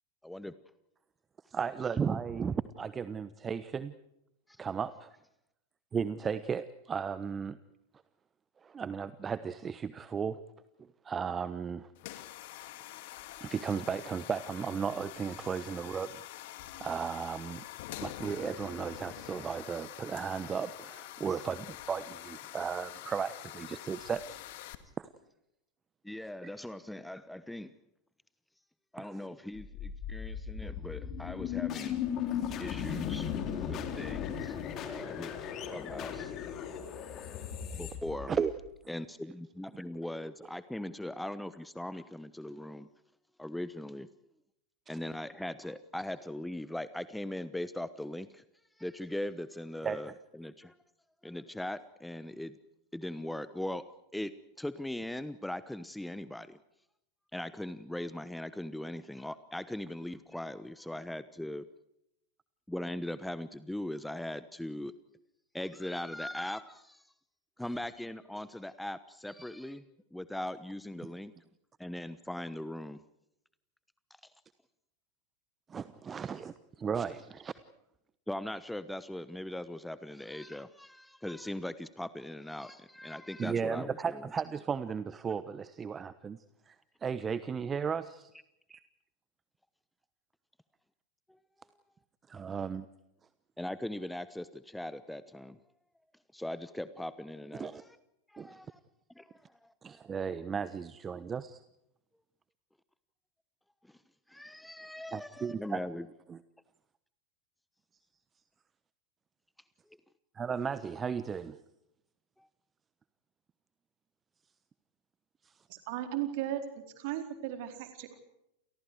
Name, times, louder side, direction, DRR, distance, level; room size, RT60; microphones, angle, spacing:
voice 1, 0.2-0.5 4.5-4.6 26.0-27.7 28.9-32.0 32.6-33.3 33.6-34.6 34.8-35.4 35.7-36.3 37.8-38.3 38.9-42.9 43.4-44.1 44.9-48.4 48.8-50.1 50.4-50.8 51.2-52.6 52.9-53.8 54.1-56.6 57.3-61.7 62.7-64.9 65.5-67.0 67.6-69.8 70.1-71.3 71.8-73.0 78.3-84.2 91.3-91.4 92.3-92.4 93.6-95.6 96.3-97.9 98.3-98.8 99.1-99.7 103.8-104.0 104.3-106.1 112.4-112.5, left 1 dB, 5° left, 15 dB, 1.1 m, -40 dB
voice 2, 1.5-4.0 4.6-5.1 5.9-7.6 8.6-10.4 10.8-11.9 13.4-16.2 16.8-17.6 18.0-24.4 25.0-25.1 29.0-29.3 38.3-38.5 44.9-45.0 49.8-50.0 75.7-77.5 83.4-86.4 86.7-86.8 87.0-88.3 88.7-88.8 92.3-92.8 97.6-97.8 98.4-98.6 99.8-101.6 105.1-105.8 106.3-106.4 110.3-111.6 115.4-115.5, right 6 dB, 20° right, 15 dB, 1.1 m, -35 dB
sound 1, 12.0-24.7, left 15 dB, 50° left, 2.2 m, -46 dB
sound 2, 29.6-38.7, left 9 dB, 35° left, 3.8 m, -37 dB
voice 3, 115.7-116.6 117.0-118.2, right 12 dB, 50° right, 7 dB, 4.3 m, -36 dB
30.0 x 28.5 x 4.8 m, 0.83 s
figure-of-eight pair, 90°, 0 cm